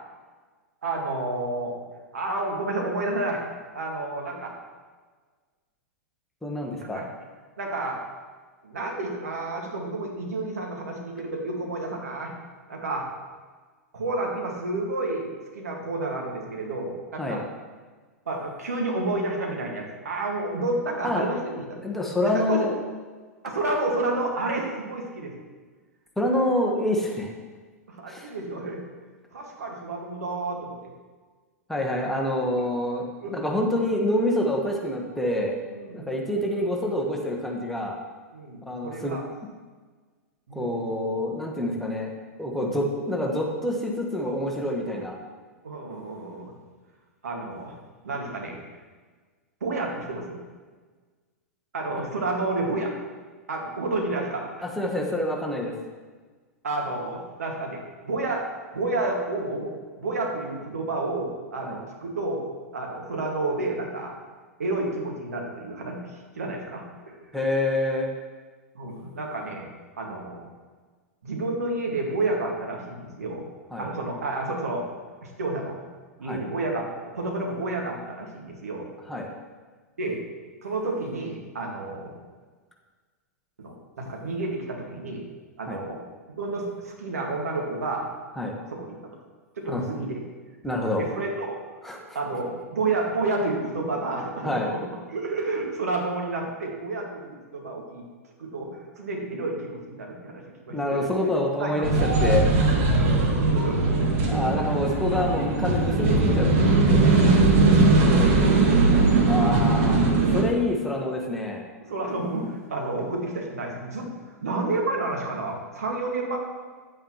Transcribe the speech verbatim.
あのーあー、ごめんなさい、思い出せない。あのーなんか、そうなんですか。なんか、なんか、なんて言ったかな、ちょっと僕も伊集院さんの話聞いてるけど、よく思い出さない。なんか、コーナー、今すごい好きなコーナーがあるんですけれど、なんか、はい。あ、急に思い出したみたいなやつ。ああ、もうどんなか忘れまあ、したけど、な、えっと、なんか、お、空の、あ、空の、空の、あれすごい好きです。空の、いいっすね。あれいいですよ、あれ。確かに空のだーと思って。はいはい。あのーなんか本当に脳みそがおかしくなって、うん、なんか一時的に誤作動を起こしてる感じが、うん、あの、すっ、あれが、うん、こう、なんていうんですかね。こう、ぞ、なんかゾッとしつつも面白いみたいな。うんうんうん、あの、なんですかね、ぼやってしてますあの、空の上ぼや。あ、ご存知ないですか？あ、すみません。それわかんないです。あの、なんですかね、ぼや、ぼやを、ぼやという言葉を、あの、はい。聞くと、あの、空ので、なんか、エロい気持ちになるという話、知らないですか？へえ。うん、なんかね、あの、自分の家でぼやがあったらしいんですよ。あの、はい。その、あ、その、その、視聴者の家はい。にぼやが、子供でもぼやがあったらしいんですよ。はい。で、その時に、あの、あのなんすか、逃げてきた時に、あはい。の、自分の好きな女の子がはい。そこにいたと。ちょっとうん。薄着で。で、なるほど。それと、あの、ぼや、ぼやという言葉が、あはい。の、空耳になって、ぼやという言葉を聞聞くと、常にエロい気持ちになるって話を聞きました。なるほど。そのことをはい。思い出しちゃって、あー、なんかもうそこがもう完全に結びついちゃう。ああ、それいい空のですね。空の、あの、送ってきた人ないです。ず何年前の話かな？ さん、よねんまえ、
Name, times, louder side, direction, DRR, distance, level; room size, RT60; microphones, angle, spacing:
voice 1, 0.8-1.7 2.1-3.4 3.7-4.5 6.8-7.0 7.6-8.0 8.6-12.3 12.7-13.1 13.9-17.4 18.2-21.8 22.2-22.7 23.4-25.3 27.9-28.8 29.3-30.7 33.2-33.3 35.6-36.3 38.3-39.2 40.5-41.0 44.2-44.4 44.8-45.1 45.6-46.5 47.2-47.8 48.0-48.6 49.6-50.4 51.7-52.9 53.5-54.6 56.6-58.4 58.7-59.7 60.0-62.5 62.7-64.1 64.6-66.1 66.4-67.1 67.4-67.5 68.7-69.7 70.0-70.4 71.2-73.5 73.8-74.8 75.2-75.8 76.2-78.9 80.0-80.2 80.6-82.1 83.6-85.3 85.6-86.1 86.3-88.1 88.7-89.0 89.6-90.2 91.0-91.5 92.1-94.8 95.1-98.0 98.4-101.3 101.6-101.8 103.0-103.1 103.6-104.2 107.8-108.9 111.9-116.4, right 2 dB, 75° right, 0 dB, 1.8 m, -30 dB
voice 2, 6.4-7.0 17.2-17.4 21.0-21.3 21.8-22.7 26.2-27.3 28.1-28.3 31.7-35.6 35.9-38.0 38.6-39.1 40.5-42.1 42.4-45.2 51.9-52.0 54.6-55.7 61.6-61.8 67.3-68.1 73.7-73.9 76.2-76.4 79.1-79.3 85.7-85.8 88.4-88.5 89.7-89.8 90.6-91.1 91.8-92.2 94.4-94.7 100.7-102.5 104.3-106.5 106.9-107.4 109.2-110.0 110.3-111.6, left 1 dB, 5° left, -1 dB, 1.2 m, -27 dB
sound 1, 101.8-110.4, right 3 dB, 50° right, 1.8 m, -20 dB
9.6 x 8.8 x 3.0 m, 1.4 s
figure-of-eight pair, 100°, 8 cm